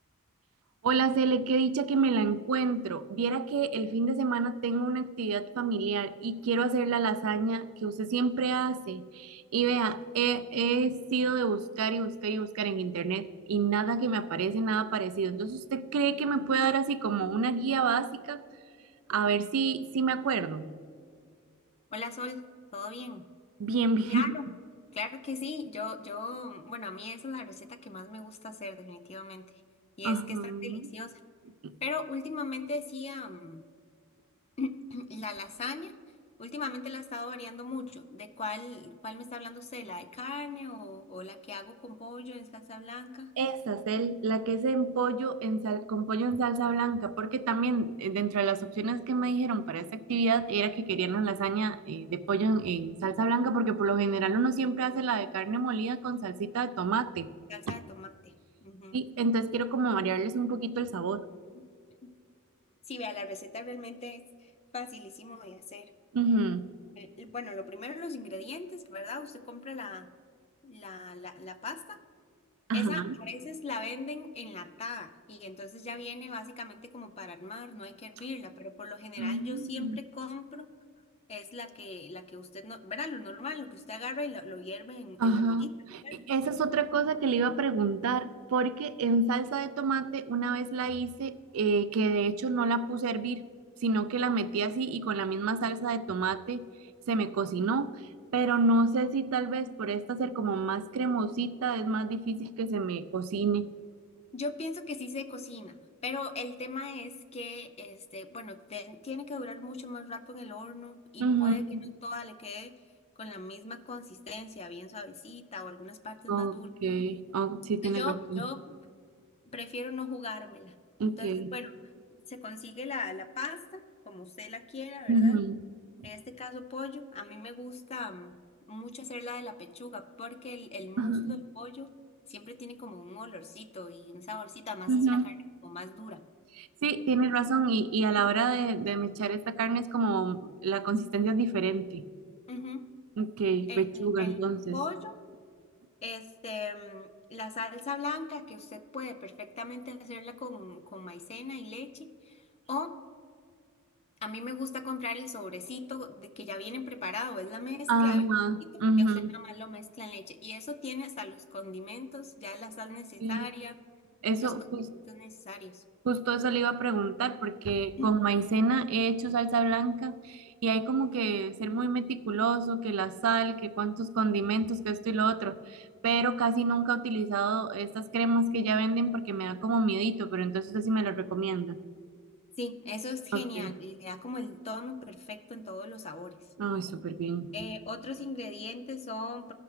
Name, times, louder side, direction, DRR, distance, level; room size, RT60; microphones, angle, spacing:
voice 1, 0.8-18.4 19.1-20.7 23.6-24.3 30.0-30.9 31.6-31.7 43.4-57.3 58.9-61.2 66.1-66.7 72.7-73.2 79.2-80.0 85.2-85.7 86.1-93.4 93.8-96.6 97.1-98.0 98.3-103.7 111.2-111.8 116.3-116.6 116.8-118.4 121.0-121.5 125.1-125.6 131.0-131.4 134.9-135.3 136.6-142.0 143.2-144.8 157.9-159.3 163.2-163.5 164.2-164.9 166.0-181.8 183.3-183.7 186.6-187.5, right 4 dB, 70° right, 13 dB, 0.4 m, -28 dB
voice 2, 21.9-22.4 22.7-23.2 24.1-24.5 24.9-29.4 30.0-31.2 31.8-33.6 34.6-35.9 36.4-43.3 57.5-58.3 58.6-59.0 61.5-61.7 62.0-62.1 62.9-65.9 67.0-70.1 70.6-72.0 72.7-80.7 81.3-85.7 86.0-86.2 104.3-111.6 112.0-112.7 113.2-116.7 117.8-118.6 119.5-120.7 121.2-121.7 122.3-125.4 126.0-128.4 128.7-131.9 132.3-135.3 135.6-136.2 138.2-138.3 142.5-142.8 143.7-144.4 144.7-145.1 146.0-152.4 152.7-152.9 154.2-158.3 158.7-163.7 164.4-164.5 165.1-165.8 168.0-168.1 182.6-186.4 187.5-189.5, left 3 dB, 30° left, 9 dB, 0.5 m, -39 dB
15.0 x 5.8 x 3.2 m, 2.2 s
head